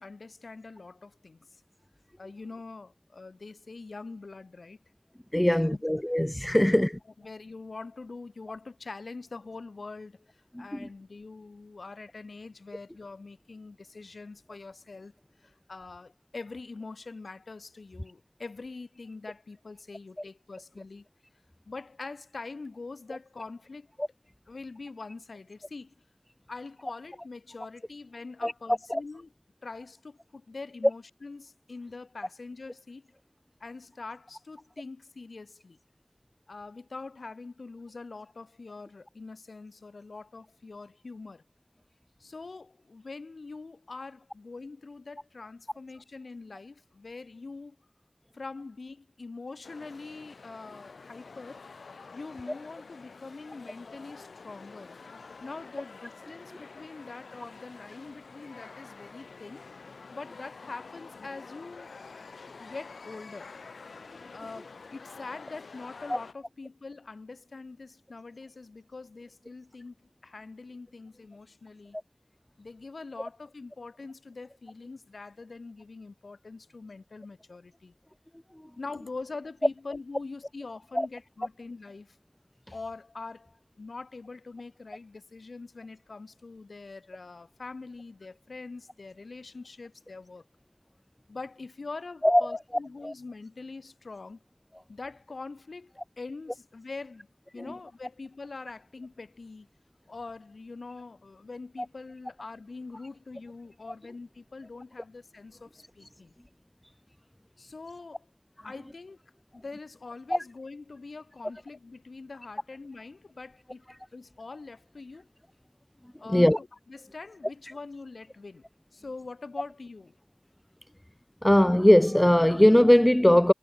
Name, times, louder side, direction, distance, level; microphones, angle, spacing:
voice 1, 0.0-1.5 2.2-4.8 5.4-5.8 6.7-6.8 7.2-15.1 15.4-21.1 21.6-23.9 24.5-25.9 26.5-29.3 29.6-33.1 33.6-35.8 36.5-41.4 42.2-47.8 48.3-51.7 52.1-55.0 55.4-59.7 60.1-61.9 62.6-63.6 64.3-72.0 72.6-77.9 78.8-82.2 82.7-90.4 91.3-94.4 94.9-97.3 97.5-99.7 100.1-106.3 107.6-108.3 108.6-109.2 109.5-113.8 114.1-115.3 116.2-118.7 118.9-120.2, left 3 dB, 65° left, 2.5 m, -43 dB
voice 2, 5.3-6.9 10.6-10.9 28.4-28.5 28.9-29.0 66.1-66.2 81.0-81.1 92.2-92.5 93.1-93.2 110.3-110.4 116.3-116.6 121.4-123.5, left 1 dB, 10° left, 0.4 m, -20 dB
sound 1, 49.6-66.3, left 4 dB, 90° left, 1.3 m, -48 dB
wide cardioid pair, 75°, 0 cm